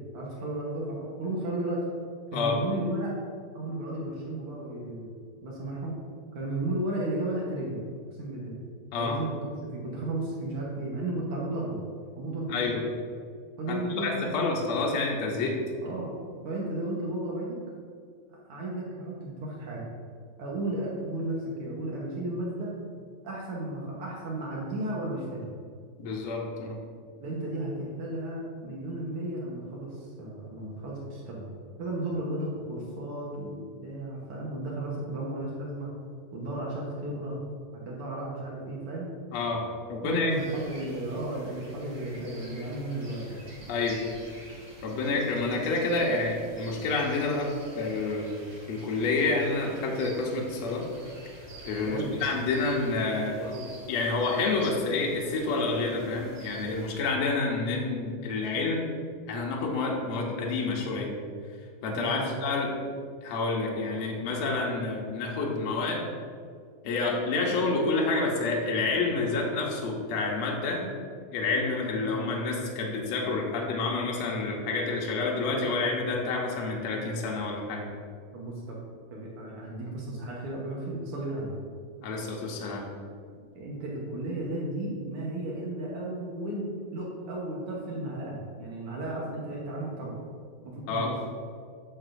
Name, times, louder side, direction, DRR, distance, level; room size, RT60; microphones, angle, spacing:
voice 1, 0.1-1.8 2.3-3.2 3.5-5.1 5.4-6.0 6.3-7.8 8.2-8.6 8.9-11.8 12.2-12.6 13.6-14.7 15.8-16.1 16.4-17.6 18.3-19.8 20.4-22.7 23.2-25.5 27.2-31.5 31.8-35.9 36.3-37.4 37.7-39.1 40.0-43.4 51.8-52.1 53.4-53.6 62.0-62.3 75.5-75.7 78.3-78.8 79.1-81.6 83.5-90.1 90.6-91.2, right 1 dB, 80° right, -4 dB, 1.2 m, -34 dB
voice 2, 12.5-12.9 13.7-15.6 26.0-26.8 39.3-40.3 43.7-44.0 44.8-47.5 47.7-48.3 48.7-50.9 51.7-53.4 53.9-58.9 59.3-61.1 61.8-62.7 63.2-66.1 66.8-70.9 71.3-77.9 82.0-82.8 90.9-91.1, left 3 dB, 70° left, -1 dB, 1.6 m, -28 dB
sound 1, 40.3-57.0, right 1 dB, 40° right, 1.0 m, -48 dB
9.5 x 6.5 x 2.6 m, 2.1 s
omnidirectional pair, 4.1 m